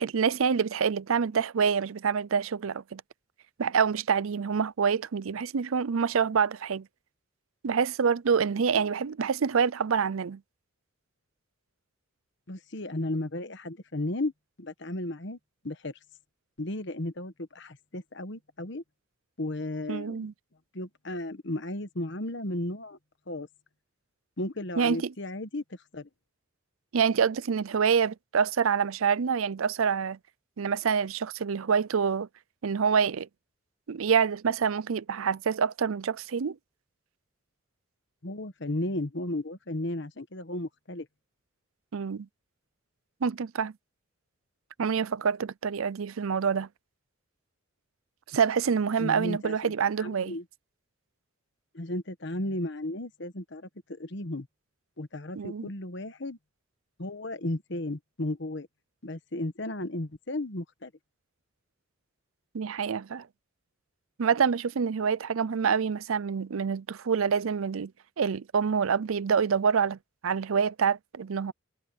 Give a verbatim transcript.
الناس يعني اللي بتح... اللي بتعمل ده هواية، مش بتعمل ده شغل او كده، بح- او مش تعليم، هما هوايتهم دي، بحس ان فيهم هما شبه بعض في حاجة. بحس برضو ان هي يعني بحب بحس ان الهواية بتعبر عننا. بصي انا لما بلاقي حد فنان بتعامل معاه بحرص. ليه؟ لان دوت بيبقى حساس قوي قوي، مم. وبيبقى عايز معاملة من نوع خاص. ممكن لو يعني انتي عاملتيه عادي تخسري. يعني انتي قصدك ان الهواية بتأثر على مشاعرنا، يعني بتأثر على ان مثلا الشخص اللي هوايته ان هو ي- يعزف مثلا ممكن يبقى حساس اكتر من شخص تاني. هو فنان، هو من جواه فنان، عشان كده هو مختلف. مم. ممكن فعلا. عمري ما فكرت بالطريقة دي في الموضوع ده، بس انا بحس ان مهم قوي ان ان انت كل واحد عشان يبقى عنده هواية. تتعاملي عشان تتعاملي مع الناس لازم تعرفي تقريهم، وتعرفي مم. كل واحد هو إنسان من جواه، بس إنسان عن إنسان مختلف. دي حقيقة فعلا. مثلا بشوف ان الهواية حاجة مهمة قوي، مثلا من من الطفولة لازم ال... الأم والأب يبدأوا يدوروا على على الهواية بتاعت ابنهم.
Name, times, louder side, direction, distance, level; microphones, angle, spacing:
voice 1, 0.0-3.0 3.6-6.9 7.6-10.4 19.9-20.3 24.8-25.1 26.9-30.2 30.6-32.3 32.6-33.3 33.9-36.6 41.9-42.3 43.2-43.7 44.8-46.7 48.3-50.4 55.4-55.7 62.5-63.3 64.2-67.9 68.2-71.5, right 6 dB, 85° right, 0.5 m, -26 dB
voice 2, 12.5-14.3 14.6-15.4 15.6-15.9 16.6-18.8 19.4-20.3 20.7-23.0 23.3-23.5 24.4-25.6 25.9-26.1 38.2-41.1 49.0-49.7 50.0-50.4 51.7-54.5 55.0-56.4 57.0-58.7 59.0-60.9, left 1 dB, 60° left, 1.3 m, -34 dB
head